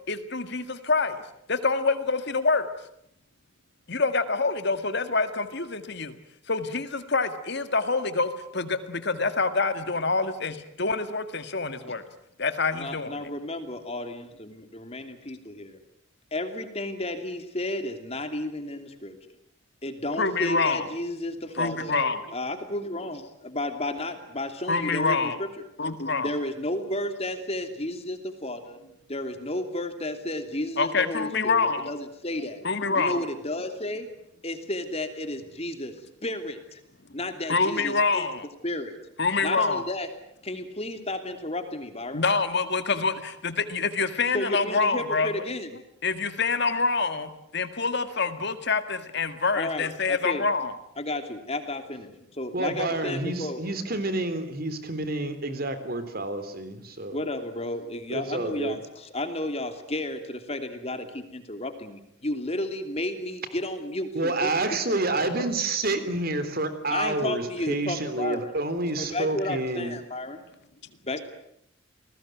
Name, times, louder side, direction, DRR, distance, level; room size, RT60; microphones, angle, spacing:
voice 1, 0.1-1.2 1.5-2.7 3.9-6.2 6.5-12.0 12.4-13.3 20.2-20.9 21.6-22.3 24.7-25.4 25.8-26.3 30.8-31.9 32.6-33.2 37.5-38.5 39.2-39.8 42.1-45.4 46.0-50.7, left 4 dB, 55° left, 10 dB, 2.0 m, -26 dB
voice 2, 12.7-15.8 16.3-19.3 19.8-21.9 22.3-25.6 26.2-28.8 29.1-32.6 32.9-34.1 34.4-35.9 36.2-36.8 37.1-38.3 38.6-39.0 39.4-40.1 40.4-42.2 44.3-45.7 49.6-50.4 51.0-53.6 57.1-65.5 66.9-68.5 68.9-70.4 71.0-71.2, left 1 dB, 30° left, 7 dB, 3.0 m, -32 dB
voice 3, 52.5-57.2 58.1-58.8 64.1-69.9, right 2 dB, 45° right, 11 dB, 3.6 m, -29 dB
29.5 x 20.0 x 9.2 m, 0.75 s
head